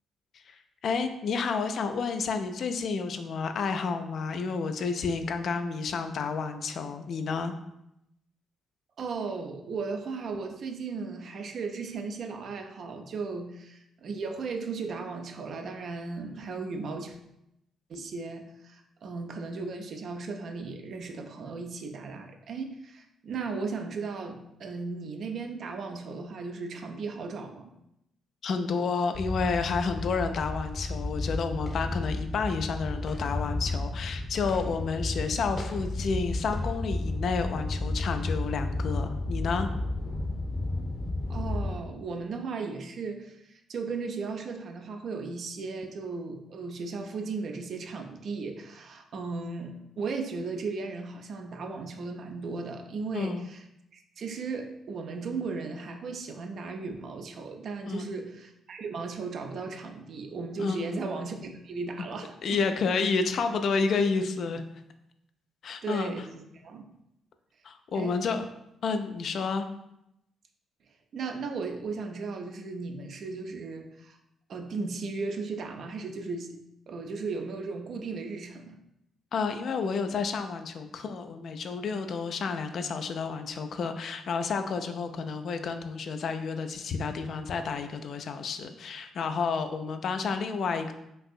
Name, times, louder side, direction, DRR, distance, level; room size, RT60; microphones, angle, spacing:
voice 1, 0.3-7.5 28.4-39.7 53.1-53.4 57.9-58.1 60.6-61.0 62.4-64.6 65.6-66.1 67.6-68.5 68.8-69.7 79.3-90.9, left 5 dB, 50° left, 7 dB, 0.3 m, -30 dB
voice 2, 9.0-17.2 17.9-27.7 41.3-53.6 53.9-62.6 65.8-66.3 66.5-66.9 67.9-68.2 71.1-74.2 74.5-76.6 76.9-78.8, right 4 dB, 50° right, 5 dB, 0.5 m, -36 dB
sound 1, 29.1-41.7, left 2 dB, 35° left, 0.7 m, -32 dB
5.3 x 2.6 x 2.4 m, 0.83 s
figure-of-eight pair, 40°, 0 cm